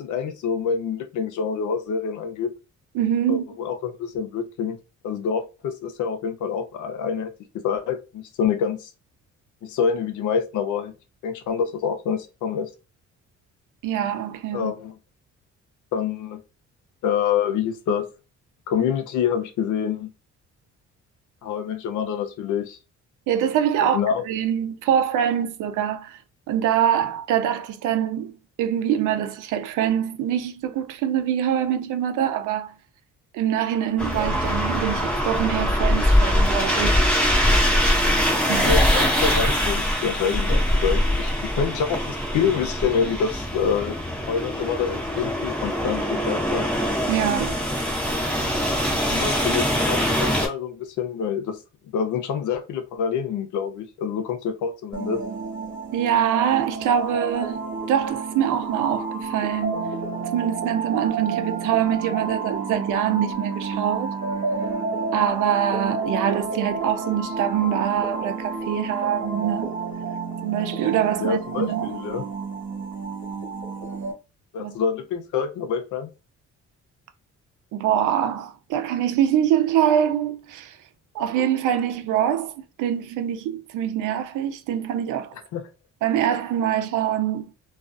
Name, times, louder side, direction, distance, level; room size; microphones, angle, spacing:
voice 1, 0.0-2.5 3.3-4.8 5.0-7.3 7.6-8.9 9.6-10.9 11.2-12.7 14.5-14.9 15.9-16.4 17.0-18.1 18.7-20.1 21.4-22.8 23.8-24.2 38.6-43.9 44.3-46.7 49.1-51.6 51.9-55.2 71.2-72.2 74.5-76.1 85.5-85.6, left 7 dB, 80° left, 0.6 m, -26 dB
voice 2, 2.9-3.5 13.8-14.7 23.3-26.2 26.5-32.7 33.3-37.0 38.5-38.7 47.1-47.6 55.9-59.9 60.3-64.1 65.1-69.8 70.4-71.9 74.6-74.8 77.7-80.8 81.1-85.3 86.0-87.5, right 10 dB, 85° right, 0.5 m, -24 dB
sound 1, 34.0-50.5, equal, 5° left, 1.1 m, -22 dB
sound 2, 54.9-74.1, right 4 dB, 65° right, 1.2 m, -30 dB
2.3 x 2.3 x 2.5 m
cardioid pair, 90°, 30 cm